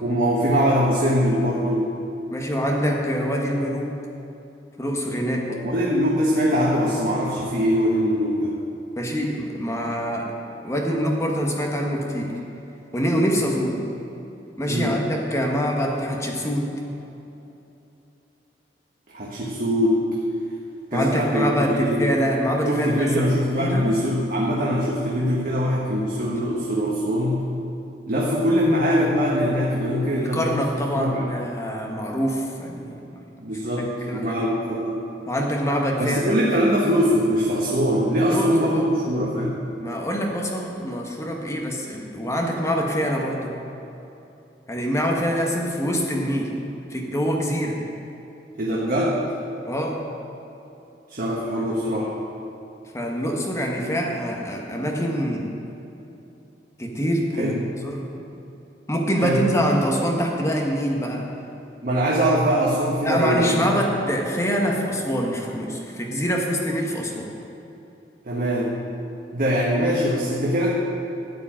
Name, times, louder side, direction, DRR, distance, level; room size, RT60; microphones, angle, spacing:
voice 1, 0.0-1.9 5.5-8.5 14.7-15.0 19.1-20.0 20.9-22.1 22.6-27.4 28.1-30.6 31.0-31.3 33.4-35.0 36.0-39.6 48.6-49.2 51.1-52.1 57.4-57.5 59.2-59.4 61.8-63.7 68.2-68.7 69.3-70.7, equal, 50° right, -4 dB, 1.3 m, -22 dB
voice 2, 2.3-4.0 4.8-5.5 9.0-10.3 10.6-12.3 12.9-13.8 14.6-16.7 20.9-23.3 23.6-23.9 30.1-33.2 34.0-34.5 35.3-36.3 38.3-38.9 39.8-43.6 44.7-46.6 46.9-47.8 49.6-50.0 52.9-55.5 56.8-58.1 58.9-61.3 63.0-67.3, equal, 15° left, 0 dB, 1.3 m, -25 dB
12.5 x 5.1 x 8.8 m, 2.9 s
head